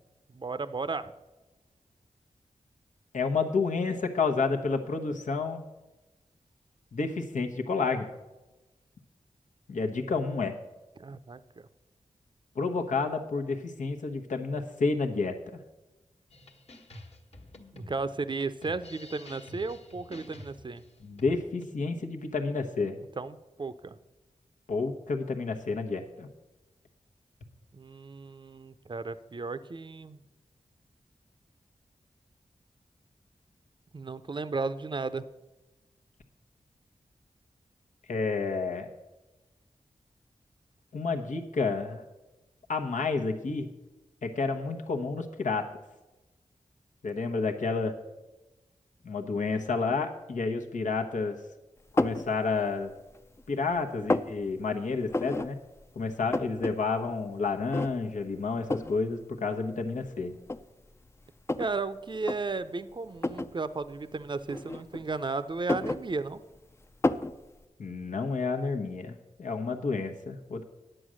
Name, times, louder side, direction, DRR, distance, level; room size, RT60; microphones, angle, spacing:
voice 1, 0.3-1.1 11.0-11.7 17.7-20.8 23.2-23.9 27.7-30.2 33.9-35.3 61.6-66.4, right 3 dB, 40° right, 13 dB, 0.5 m, -34 dB
voice 2, 3.1-5.7 6.9-8.1 9.7-10.6 12.5-15.6 21.0-23.0 24.7-26.3 38.1-38.9 40.9-42.0 42.7-43.7 44.2-45.7 47.0-47.9 49.0-51.4 51.9-52.9 53.5-55.6 55.9-60.3 67.8-70.6, left 4 dB, 85° left, 3 dB, 1.0 m, -30 dB
sound 1, 16.3-21.7, left 1 dB, 55° left, 1.4 m, -48 dB
sound 2, 52.0-52.3 52.8-53.5 53.7-54.3 55.1-55.5 55.8-55.9 56.1-56.7 57.1-57.2 57.7-58.2 58.7-59.0 59.8-59.9 60.4-61.8 62.2-62.4 63.2-63.5 64.5-65.2 65.5-66.5 67.0-67.3, left 2 dB, 20° left, 0.4 m, -30 dB
10.0 x 7.8 x 6.3 m, 1.1 s
wide cardioid pair, 80°, 13 cm